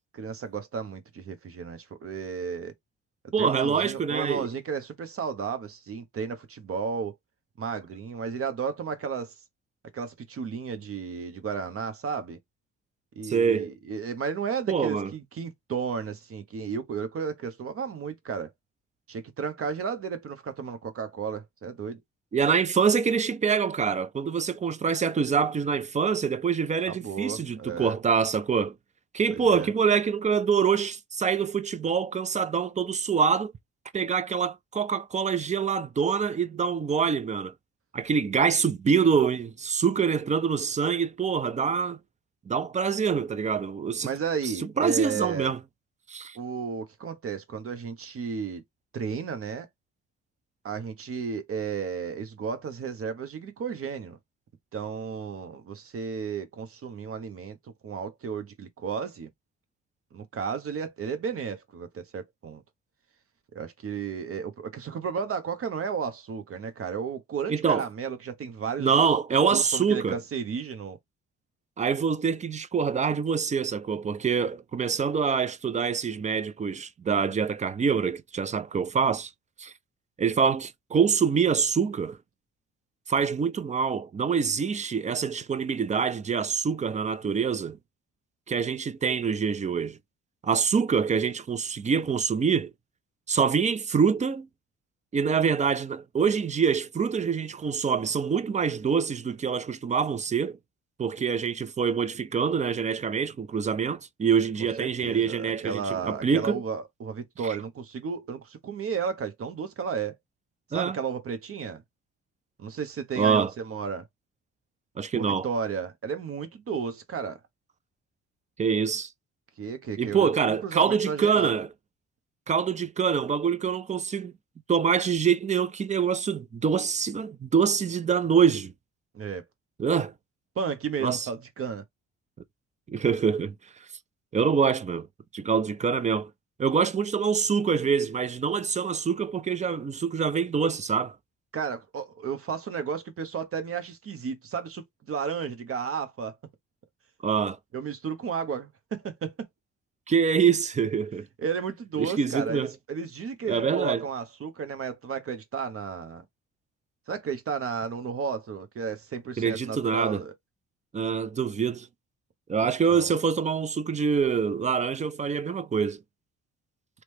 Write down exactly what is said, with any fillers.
Criança gosta muito de refrigerante. É, Eu tenho um Porra, é irmãozinho, lógico, um né? irmãozinho que ele é super saudável, assim, treina futebol, magrinho, mas ele adora tomar aquelas, aquelas pitulinhas de, de Guaraná, sabe? Você, E, e- mas não é pô, daqueles mano. que, que entorna, assim, que eu, eu quando era criança tomava muito, cara. Tinha que trancar a geladeira pra não ficar tomando Coca-Cola. Você é doido. E é na infância que eles te pegam, cara. Quando você constrói certos hábitos na infância, depois de velho é difícil Acabou. de tu É, cortar, sacou? Quem, pois pô, que é. moleque nunca adorou sair do futebol cansadão, todo suado, pegar aquela Coca-Cola geladona e dar um gole, mano. Aquele gás subindo, açúcar entrando no sangue, porra, dá, dá um prazer, tá ligado? Eu Mas sinto, sinto aí, um prazerzão é, mesmo. o que acontece? Quando a gente treina, né? A gente é, esgota as reservas de glicogênio. Então, você consumir um alimento com alto teor de glicose, no caso, ele é, ele é benéfico até certo ponto. Eu acho que. É, o, só que o problema da Coca não é o açúcar, né, cara? É o corante Então, caramelo, que já tem vários não, é o estudos falando que ele é açúcar. cancerígeno. Aí vou ter que discordar de você, sacou? Porque começando a estudar esses médicos da dieta carnívora, que tu já sabe o que eu faço, eles falam que consumir açúcar faz muito mal. Não existe essa disponibilidade de açúcar na natureza que a gente tem nos dias de hoje. Açúcar que a gente conseguia consumir só vinha em fruta e, na verdade, na- hoje em dia as frutas que a gente consome são muito mais doces do que elas costumavam ser, porque a gente foi modificando, né, geneticamente com cruzamento, e hoje em Com dia até engenharia certeza. genética a gente Aquela, aquela aplica. uva, uva Vitória, eu não consigo, eu não consigo comer ela, cara, de tão doce que ela é. Sabe É. aquela uva pretinha? Não sei se você tem aí onde Ah, você mora. acho que Uva não. Vitória. Ela é muito doce, cara. Que isso. Que, que, E, que eu pô, descobri cara, caldo cruzamento de transgênico. cana. Caldo de cana é um bagulho que eu não consigo tomar de jeito nenhum. Que negócio doce, mano, doce de dar nojo. É, Ah, punk mesmo, nossa. caldo de cana. Eu não gosto, meu, de caldo de cana mesmo. Eu gosto muito de tomar um suco às vezes, mas não adiciono açúcar porque já, o suco já vem doce, sabe? Cara, ó, eu faço um negócio que o pessoal até me acha esquisito. Sabe suco de laranja, de garrafa? Ah, Eu misturo com água. que é isso? Ele é muito doce, Esquisito cara. mesmo. Eles, eles dizem que eles É não verdade. colocam açúcar, né? Mas tu vai acreditar na. Você vai acreditar na, no, no rótulo, que é cem por cento Acredito nada. natural? Ah, duvido. Eu acho que eu- se Então. eu fosse tomar um suco de laranja, eu faria a mesma coisa.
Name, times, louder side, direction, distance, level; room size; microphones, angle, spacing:
voice 1, 0.1-2.7 3.4-7.1 7.6-9.3 9.9-12.4 13.2-18.5 19.1-22.0 26.8-28.0 29.3-29.7 44.0-45.5 46.3-48.6 48.9-49.7 50.6-54.2 54.7-57.6 57.8-59.3 60.1-62.6 63.5-68.9 69.5-71.0 104.6-110.2 110.7-111.8 112.6-114.1 115.1-117.4 119.6-121.5 129.1-129.4 130.6-131.8 141.5-144.8 145.1-146.3 147.7-149.3 151.4-156.2 157.1-160.3 162.6-163.1, right 6 dB, 50° right, 0.8 m, -33 dB
voice 2, 3.3-4.5 13.2-13.7 14.7-15.1 22.3-28.7 29.1-33.5 33.9-37.5 37.9-42.0 42.5-44.1 44.8-45.6 46.1-46.4 67.5-67.8 68.8-70.2 71.8-79.3 79.6-79.7 80.2-82.2 83.1-87.8 88.5-90.0 90.4-92.7 93.3-94.5 95.1-100.6 101.0-106.6 110.7-111.0 113.2-113.5 115.0-115.5 118.6-119.1 120.0-121.7 122.5-124.3 124.7-128.7 129.8-130.1 131.0-131.3 132.9-133.5 134.3-135.1 135.3-136.3 136.6-141.1 147.2-147.6 150.1-151.3 152.0-152.7 153.5-154.0 159.4-160.2 160.9-161.9 162.5-166.0, right 6 dB, 25° right, 0.4 m, -25 dB
2.9 x 2.1 x 3.2 m
cardioid pair, 90°, 30 cm